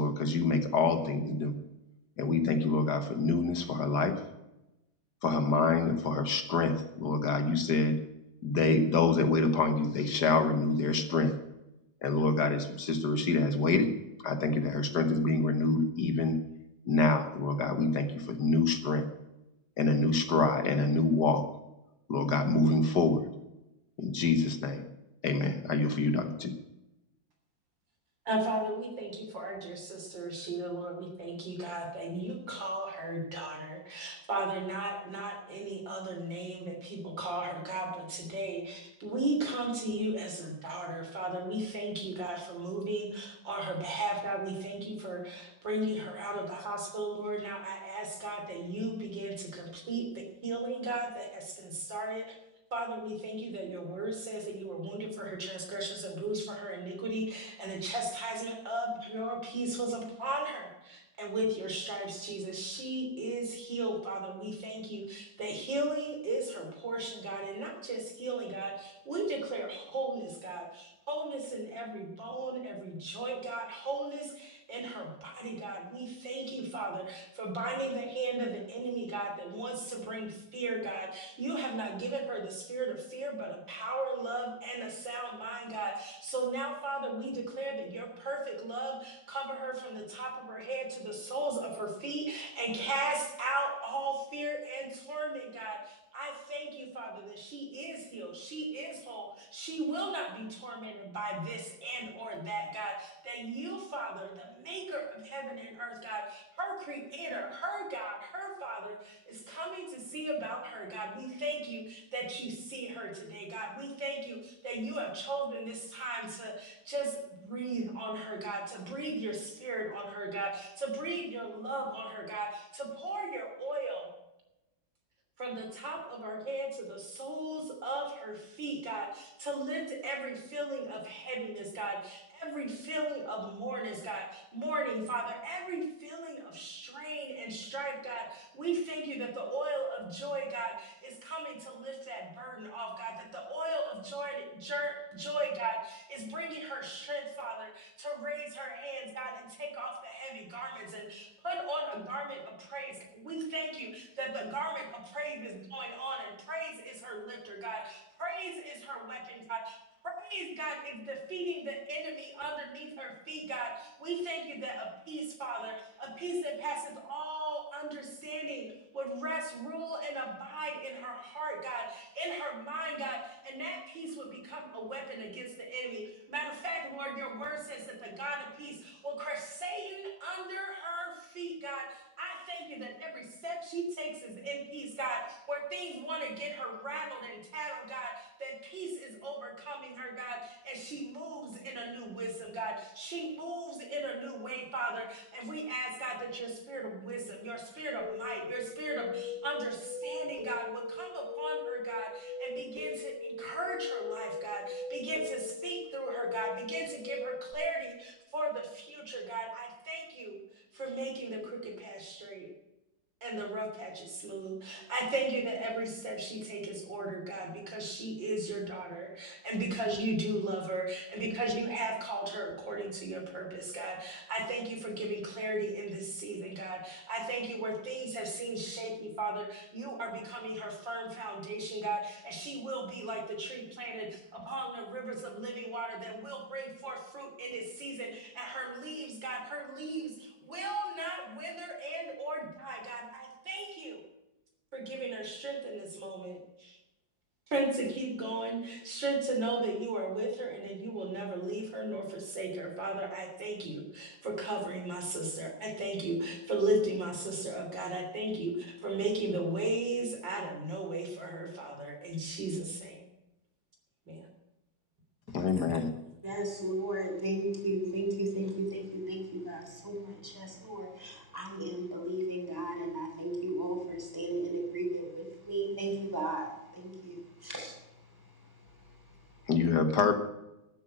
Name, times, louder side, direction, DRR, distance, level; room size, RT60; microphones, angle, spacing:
voice 1, 0.0-1.6 2.2-4.2 5.2-8.0 8.4-11.3 12.0-13.9 14.2-16.4 16.9-19.1 19.8-21.4 22.1-23.3 24.0-24.8 25.2-26.5 265.3-265.9 279.5-280.1, left 3 dB, 65° left, 9 dB, 1.8 m, -27 dB
voice 2, 28.3-52.4 52.7-124.1 125.4-159.8 160.2-212.5 213.2-244.0 244.7-246.8 247.5-263.1 264.1-264.3, right 2 dB, 85° right, 2 dB, 4.1 m, -37 dB
sound 1, 198.0-207.5, left 4 dB, 40° right, 4.3 m, -39 dB
voice 3, 265.3-265.7 266.2-279.5, right 1 dB, 10° right, 2 dB, 3.4 m, -36 dB
13.0 x 8.2 x 8.9 m, 0.92 s
omnidirectional pair, 2.0 m